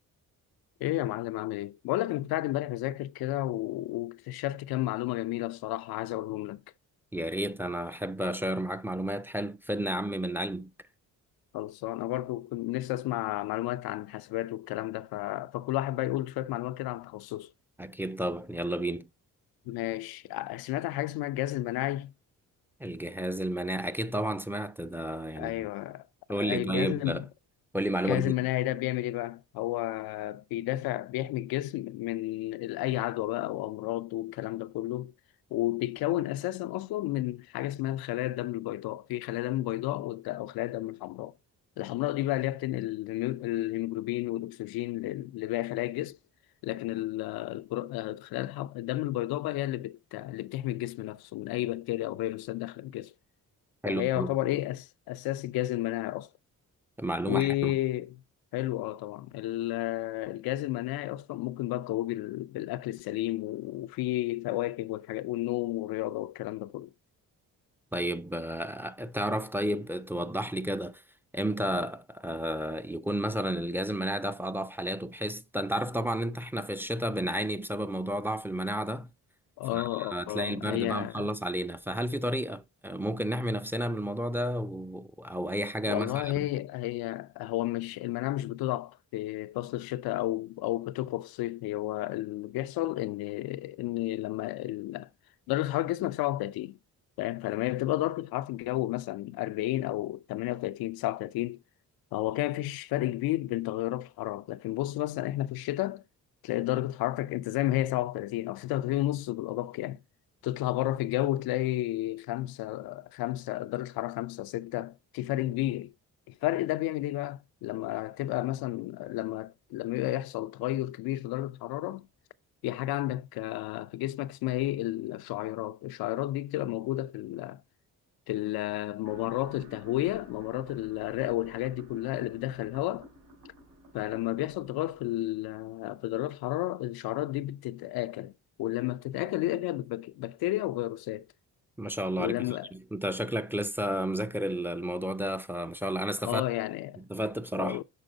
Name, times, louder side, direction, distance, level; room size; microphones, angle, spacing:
voice 1, 0.8-6.6 11.5-17.5 19.7-22.1 25.4-26.1 26.4-27.2 28.0-35.1 35.5-41.3 41.8-46.2 46.6-53.1 53.9-56.3 57.3-58.1 58.5-66.9 79.6-81.3 85.9-95.1 95.5-96.8 97.2-101.6 102.1-106.0 106.4-110.0 110.4-115.9 116.3-122.1 122.6-127.6 128.3-133.1 133.9-138.3 138.6-141.3 142.2-142.7 146.2-147.0 147.6-147.8, left 15 dB, 85° left, 0.5 m, -32 dB
voice 2, 7.1-10.7 17.8-19.1 22.8-25.7 26.3-27.2 27.7-28.3 53.8-54.3 57.0-57.7 67.9-71.0 71.3-79.1 79.7-86.3 141.8-146.5 147.0-147.8, right 1 dB, 5° right, 0.5 m, -32 dB
sound 1, 129.0-136.1, equal, 65° right, 4.0 m, -52 dB
6.5 x 4.1 x 3.8 m
cardioid pair, 85°, 35 cm